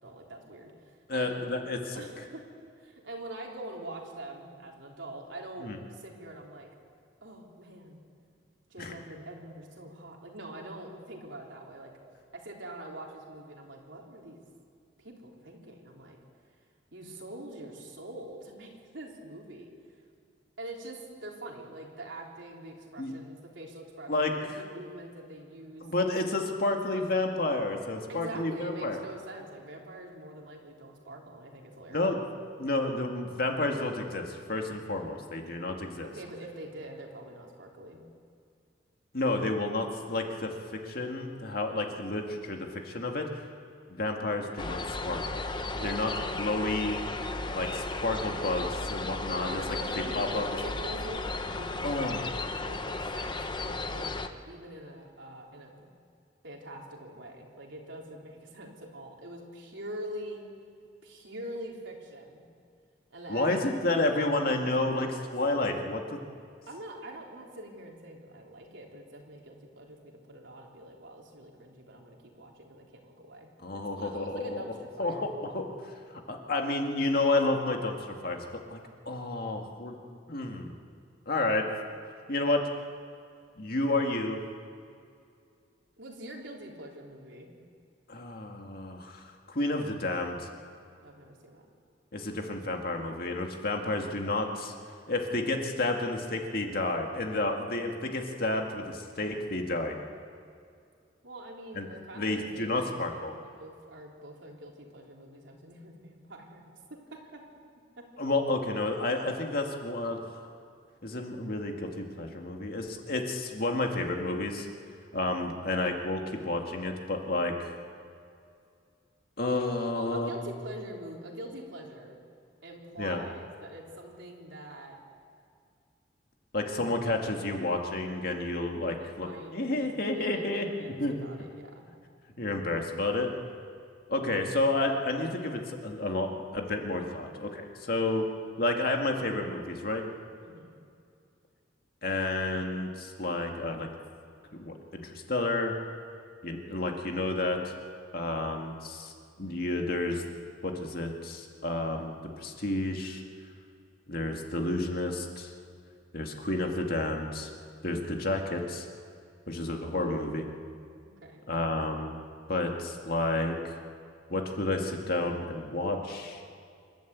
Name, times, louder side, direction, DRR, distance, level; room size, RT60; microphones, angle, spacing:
voice 1, 0.0-1.4 1.9-2.4 2.8-6.7 7.2-8.0 8.7-11.9 12.3-14.4 15.0-16.2 16.9-19.7 20.6-26.1 26.9-27.2 28.1-32.1 36.1-38.0 45.8-46.0 49.4-55.9 56.4-60.4 61.0-62.5 63.1-65.3 66.7-73.5 73.9-75.2 86.0-87.6 91.0-91.7 101.2-106.6 106.9-107.4 108.0-108.1 120.0-122.2 122.6-125.0 129.0-131.9 140.4-140.8 161.0-161.5, right 1 dB, 85° right, -1 dB, 3.6 m, -44 dB
voice 2, 1.1-2.0 5.6-5.8 8.8-8.9 23.0-23.1 24.1-24.3 25.8-29.0 31.9-32.2 32.6-36.1 39.1-40.5 40.8-43.3 43.9-45.4 45.8-46.1 46.4-47.0 47.5-49.8 50.1-50.5 51.8-52.2 63.3-66.2 73.6-74.6 75.0-75.7 76.3-78.4 78.7-78.8 79.1-80.7 81.3-81.7 82.3-82.6 83.6-84.4 88.1-90.5 92.1-94.7 95.1-99.9 101.7-103.3 108.2-110.2 111.0-114.7 115.1-117.7 119.4-120.5 123.0-123.2 126.5-131.2 132.4-133.3 134.1-138.3 138.6-140.0 142.0-143.9 144.5-145.7 146.4-147.7 148.1-149.1 149.4-150.2 150.6-153.2 154.1-155.5 156.1-157.5 157.8-158.9 159.5-160.5 161.5-162.1 162.5-163.8 164.3-166.4, left 2 dB, 55° left, 2 dB, 2.1 m, -30 dB
sound 1, 44.6-54.3, left 3 dB, 25° left, 0.8 m, -34 dB
27.5 x 12.0 x 8.4 m, 2.3 s
head